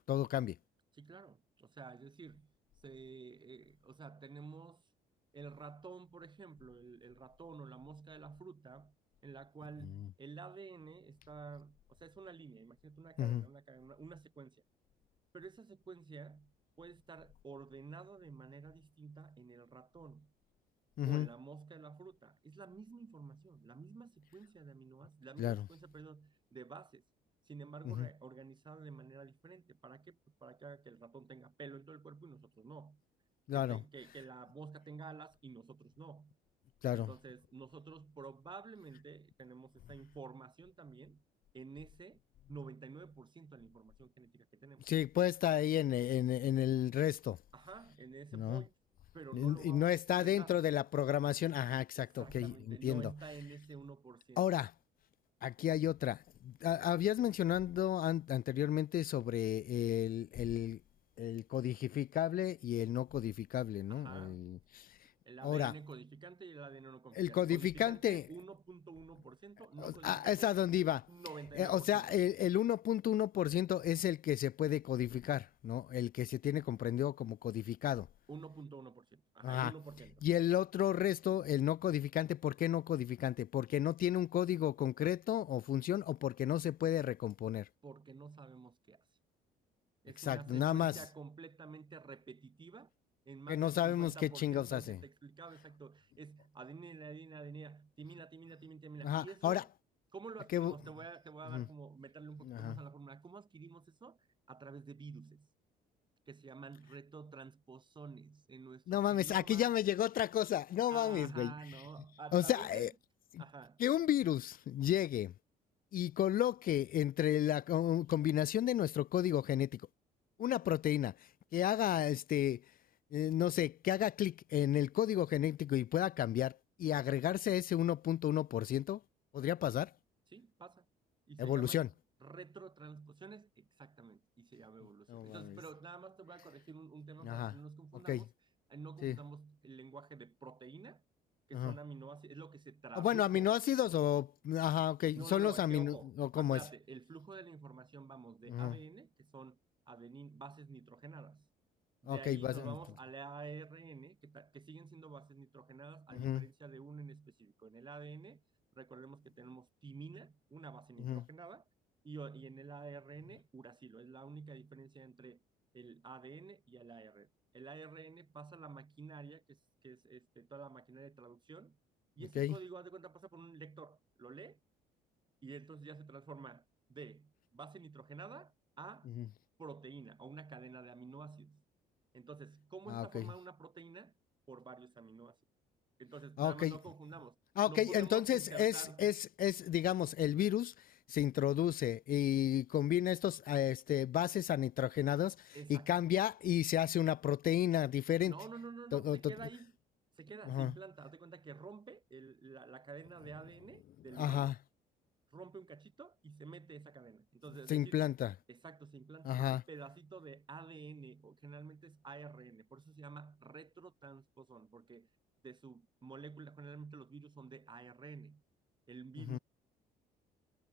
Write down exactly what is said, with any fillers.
todo cambie. Sí, claro. O sea, es decir, se, eh, o sea, tenemos el ratón, por ejemplo, el, el ratón o la mosca de la fruta, en la cual mm. el A D N está, o sea, es una línea, imagínate una cadena, uh-huh. una, cadena, una secuencia. Pero esa secuencia puede estar ordenada de manera distinta en el ratón uh-huh. o en la mosca de la fruta. Es la misma información, la misma secuencia de aminoácidos, la misma claro. secuencia, perdón, de bases. Sin embargo, uh-huh. organizada de manera diferente. ¿Para qué? Pues para que haga que el ratón tenga pelo en todo el cuerpo y nosotros no. Claro. Que, que, que la mosca tenga alas y nosotros no. Claro. Entonces, nosotros probablemente tenemos esta información también en ese noventa y nueve por ciento de la información genética que tenemos. Sí, puede estar ahí en, en, en el resto. Ajá, en ese ¿no? point. Pero no y no está dentro de la programación. Ajá, exacto, ok, entiendo. No está en ese uno por ciento. Ahora, aquí hay otra. Habías mencionado an- anteriormente sobre el, el, el codificable y el no codificable, ¿no? El, el A D N ahora, codificante y el A D N no codificante. El codificante... uno punto uno por ciento. No ah, es a donde iba. Eh, o sea, el, el uno punto uno por ciento es el que se puede codificar, ¿no? El que se tiene comprendido como codificado. uno punto uno por ciento. Ajá, uno por ciento. Y el otro resto, el no codificante, ¿por qué no codificante? ¿Porque no tiene un código concreto o función o porque no se puede recomponer? Porque no sabemos qué hace. Es exacto, nada más. Completamente repetitiva. En más que no sabemos qué chingados hace. Te explicaba, exacto. Es adenina, adenina, adenina, timina, timina, timina, timina. Ajá, eso, ahora. ¿Cómo lo adquirimos? ¿Qué... Te voy a, te voy a dar uh-huh. como, meterle un poquito más a la fórmula. ¿Cómo adquirimos eso? A través de viruses, que se llaman retrotransposones. En nuestro no mames, idioma. Aquí ya me llegó otra cosa. No mames, güey. No. O sea, eh, que un virus llegue y coloque entre la combinación de nuestro código genético una proteína que haga este... Eh, no sé, que haga clic en el código genético y pueda cambiar y agregarse a ese uno punto uno por ciento, ¿podría pasar? Sí, pasa. Y evolución. Retrotransposiciones, exactamente, y se llama evolución. No, Entonces, pero nada más te voy a corregir un, un tema para que no nos confundamos. Okay. No confundamos sí. el lenguaje de proteína, que ajá. son aminoácidos, es lo que se traduce. Bueno, aminoácidos o... Ajá, ok, no, son no, los aminoácidos, o cómo es. El flujo de la información, vamos, de ajá. A D N, que son adenin, bases nitrogenadas. De ok, bases vamos al A R N, que, que siguen siendo bases nitrogenadas, a uh-huh. diferencia de uno en específico. En el A D N, recordemos que tenemos timina, una base nitrogenada, uh-huh. y, y en el A R N, uracilo. Es la única diferencia entre el A D N y el A R N. El A R N pasa a la maquinaria, que es, que es este, toda la maquinaria de traducción, y okay. ese código, haz de cuenta, pasa por un lector, lo lee, y entonces ya se transforma de base nitrogenada a uh-huh. proteína, o una cadena de aminoácidos. Entonces, ¿cómo ah, está okay. formada una proteína? Por varios aminoácidos. Entonces, okay. no confundamos. Ah, ok, no entonces es, es, es, digamos, el virus se introduce y combina estos este, bases anitrogenadas y cambia y se hace una proteína diferente. No, no, no, no, no se queda ahí, se queda, Ajá. se implanta. Haz de cuenta que rompe el, la, la cadena de A D N del Ajá. virus, rompe un cachito y se mete esa cadena. Entonces, se decir, implanta. Exacto, se implanta Ajá. un pedacito de A D N, o generalmente es A R N, por eso se llama retrotransposón, porque de su molécula, generalmente los virus son de A R N. El virus uh-huh.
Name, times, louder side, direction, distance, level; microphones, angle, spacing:
voice 1, 0.1-0.5 13.2-13.4 21.0-21.3 25.4-25.6 27.8-28.1 33.5-33.8 36.8-37.1 44.9-47.4 48.3-48.6 49.3-53.1 54.4-54.7 55.4-60.8 61.2-64.9 65.4-65.7 67.2-68.2 69.8-71.1 71.6-78.1 79.4-79.7 80.2-87.7 90.2-91.0 93.5-95.0 99.0-99.6 100.5-100.7 101.5-101.6 102.4-102.8 108.9-111.5 112.3-112.9 113.3-113.4 113.8-115.3 115.9-119.8 120.4-121.1 121.5-122.6 123.1-129.0 129.3-129.9 131.4-131.9 135.1-135.6 137.2-137.5 138.1-138.2 139.0-139.2 141.5-141.7 143.0-146.6 148.5-148.7 152.1-152.7 156.1-156.5 161.0-161.2 172.4-172.6 179.2-179.3 182.9-183.2 186.4-186.8 187.6-190.7 191.1-198.3 198.9-199.3 200.5-200.7 204.2-204.5 207.7-208.3 209.2-209.6 219.3-219.4, left 11 dB, 55° left, 1.2 m, -33 dB
voice 2, 0.9-4.8 5.3-8.9 9.2-14.6 15.3-20.3 21.1-27.0 27.4-33.0 33.5-36.4 36.9-41.2 41.5-42.2 42.5-44.8 47.5-48.7 49.1-50.7 52.0-54.7 63.9-64.5 65.2-70.5 71.1-72.2 78.3-80.3 87.8-89.0 90.0-92.9 93.2-99.7 100.1-104.2 104.5-105.5 106.3-109.7 110.9-112.9 113.4-113.8 130.3-130.8 131.3-131.9 132.2-138.3 138.7-141.0 141.5-143.5 145.1-146.1 146.3-149.6 149.9-151.5 152.0-158.4 158.7-161.6 162.0-165.4 165.7-171.8 172.2-174.6 175.4-179.1 179.6-181.6 182.1-184.1 184.5-185.4 186.0-187.3 187.7-189.1 195.5-196.1 198.3-199.7 200.2-204.5 205.3-208.0 208.5-215.1 215.4-218.4 218.9-219.4, right 5 dB, 25° right, 3.3 m, -51 dB
cardioid pair, 110°, 17 cm